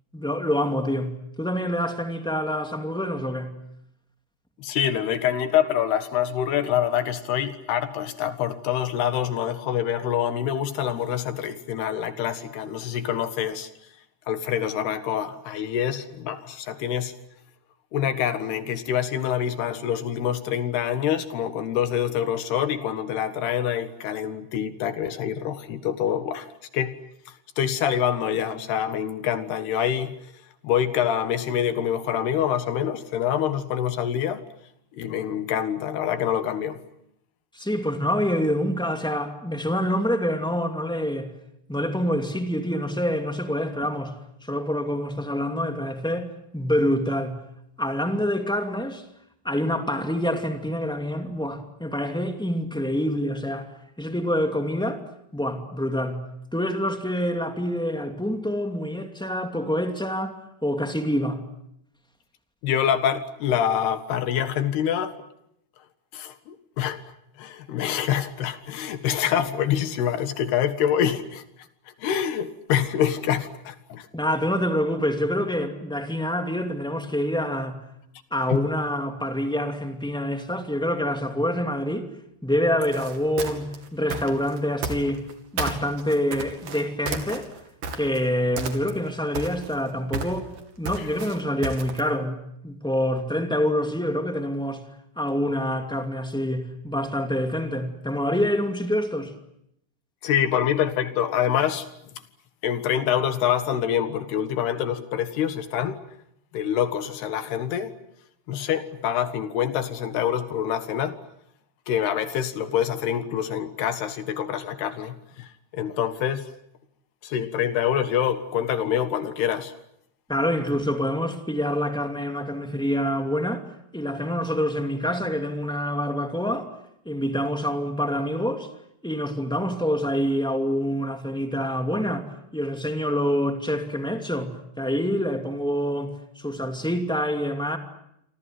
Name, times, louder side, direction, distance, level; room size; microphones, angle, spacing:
voice 1, 0.1-3.5 37.5-41.3 41.7-44.1 44.4-46.3 46.5-47.4 47.8-49.0 49.4-53.7 54.0-55.0 55.3-56.2 56.5-60.3 60.6-61.4 74.1-77.8 78.3-82.1 82.4-85.2 85.5-87.5 87.9-90.5 90.8-94.8 95.1-99.3 120.3-123.6 123.9-126.7 127.0-128.7 129.0-132.2 132.5-137.8, equal, ahead, 1.2 m, -26 dB
voice 2, 4.6-13.7 14.3-17.1 17.9-26.5 26.7-27.0 27.6-30.2 30.6-34.4 34.9-36.8 62.6-65.1 66.1-67.0 67.4-71.4 72.0-74.1 78.5-78.7 100.2-101.9 102.6-106.0 106.5-107.9 108.5-111.2 111.9-115.5 115.7-116.5 117.2-119.7, left 9 dB, 70° left, 3.5 m, -26 dB
sound 1, 82.8-85.3 85.6-88.3 88.6-89.1 89.3-92.1, right 4 dB, 50° right, 3.7 m, -32 dB
29.0 x 25.0 x 7.7 m
omnidirectional pair, 5.1 m